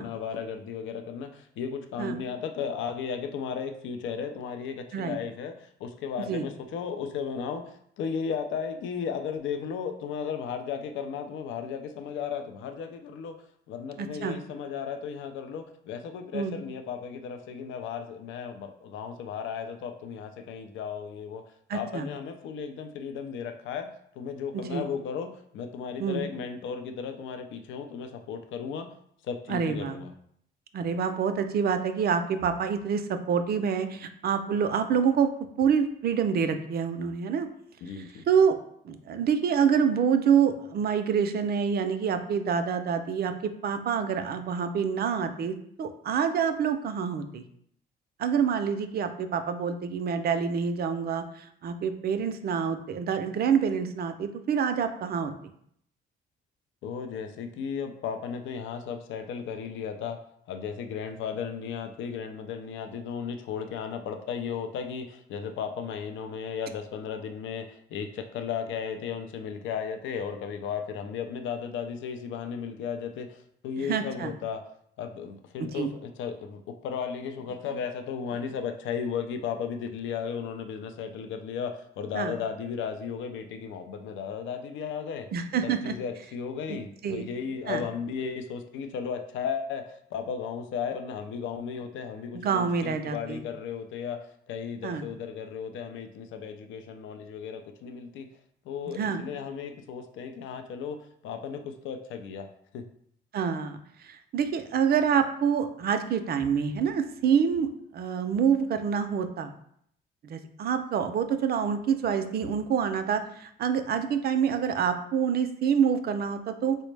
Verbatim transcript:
आवारागर्दी वगैरह करना, ये कुछ काम हाँ, नहीं आता। क आगे जाके तुम्हारा एक फ्यूचर है, तुम्हारी एक अच्छी राइट, लाइफ़ है, उसके बारे में जी, सोचो, उसे बनाओ। तो यही आता है कि अगर देख लो, तुम्हें अगर बाहर जाके करना, तुम्हें बाहर जाके समझ आ रहा है तो बाहर जाके कर लो, वरना तुम्हें अच्छा, यही समझ आ रहा है तो यहाँ कर लो। वैसा कोई प्रेशर हुँ, नहीं है पापा की तरफ से कि मैं बाहर से मैं ब गाँव से बाहर आया था तो अब तुम यहाँ से कहीं जाओ, ये वो। पापा अच्छा, ने हमें फुल एकदम फ्रीडम दे रखा है, तुम्हें जो करना है वो जी, करो। मैं तुम्हारी तरह हुँ, एक मेंटर की तरह तुम्हारे पीछे हूँ, तुम्हें सपोर्ट करूँगा, सब अरे चीज़ें वाह! करूँगा। अरे वाह! बहुत अच्छी बात है कि आपके पापा इतने सपोर्टिव हैं, आप लो आप लोगों को पूरी फ्रीडम दे रखी है उन्होंने, है ना? जी, जी। तो अ, देखिए अगर वो जो माइग्रेशन है यानी कि आपके दादा-दादी, आपके पापा अगर अ, वहाँ पे ना आते, तो आज आप लोग कहाँ होते? अगर मान लीजिए कि आपके पापा बोलते कि मैं दिल्ली नहीं जाऊँगा, आपके पेरेंट्स ना होते द ग्रैंड पेरेंट्स ना आते, तो फिर आज आप कहाँ होते? तो जैसे कि अब पापा ने तो यहाँ सब सेटल कर ही लिया था। अब जैसे ग्रैंडफ़ादर नहीं आते, ग्रैंडमदर नहीं आती, तो उन्हें छोड़ के आना पड़ता। ये होता कि जैसे पापा महीनों में या दस पंद्रह दिन में एक चक्कर लगा के आए थे, उनसे मिल के आ जाते, और कभी-कभार फिर हम भी अपने दादा-दादी से इसी बहाने मिल के आ जाते। तो यही सब अच्छा, होता। अब फिर तो जी, च ऊपर वाले की शुक्र था, वैसा तो हुआ नहीं, सब अच्छा ही हुआ कि पापा भी दिल्ली आ गए, उन्होंने बिज़नेस सेटल कर लिया, और हाँ। दादा-दादी भी राज़ी हो गए, बेटे की मोहब्बत में दादा-दादी भी आ गए। सब चीज़ें अच्छी हो गई। तो जी, यही अब हाँ, हम भी यही सोचते हैं कि चलो अच्छा है पापा गाँव से आए, वरना हम भी गाँव में ही होते, हम भी कुछ ना गाँव कुछ में रह जाते खेती-बाड़ी हैं। कर रहे होते, या कहीं इधर हाँ, से उधर कर रहे होते, हमें इतनी सब एजुकेशन नॉलेज वगैरह कुछ नहीं मिलती। तो हाँ, इसलिए हम एक सोचते हैं कि हाँ चलो, पापा ने कुछ तो अच्छा किया। हाँ। देखिए अगर आपको आज के टाइम में, है ना, सेम अ, मूव करना होता, जैसे आपका वो तो चलो उनकी चॉइस थी, उनको आना था। अग आज के टाइम में अगर आपको उन्हें सेम मूव करना होता तो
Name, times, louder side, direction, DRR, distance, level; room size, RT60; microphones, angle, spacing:
voice 1, 0.0-13.4 13.7-21.4 21.7-23.9 24.2-28.9 29.2-30.1 37.8-38.3 56.8-60.2 60.5-74.6 75.0-85.3 85.6-98.3 98.7-102.5 102.7-102.9, left 7 dB, 75° left, 7 dB, 0.4 m, -35 dB
voice 2, 14.0-14.4 16.3-16.5 21.7-22.1 24.5-24.8 26.0-26.2 29.5-30.0 30.7-35.3 35.6-37.5 38.3-38.5 38.8-47.4 48.2-55.3 73.8-74.3 75.7-75.9 82.1-82.4 85.3-85.9 86.7-86.8 87.0-87.2 87.7-87.8 92.4-93.4 94.8-95.0 98.9-99.2 103.3-107.7 107.9-109.5 110.2-116.8, right 7 dB, 50° right, 8 dB, 0.4 m, -27 dB
4.1 x 2.0 x 3.2 m, 0.68 s
cardioid pair, 90°, 20 cm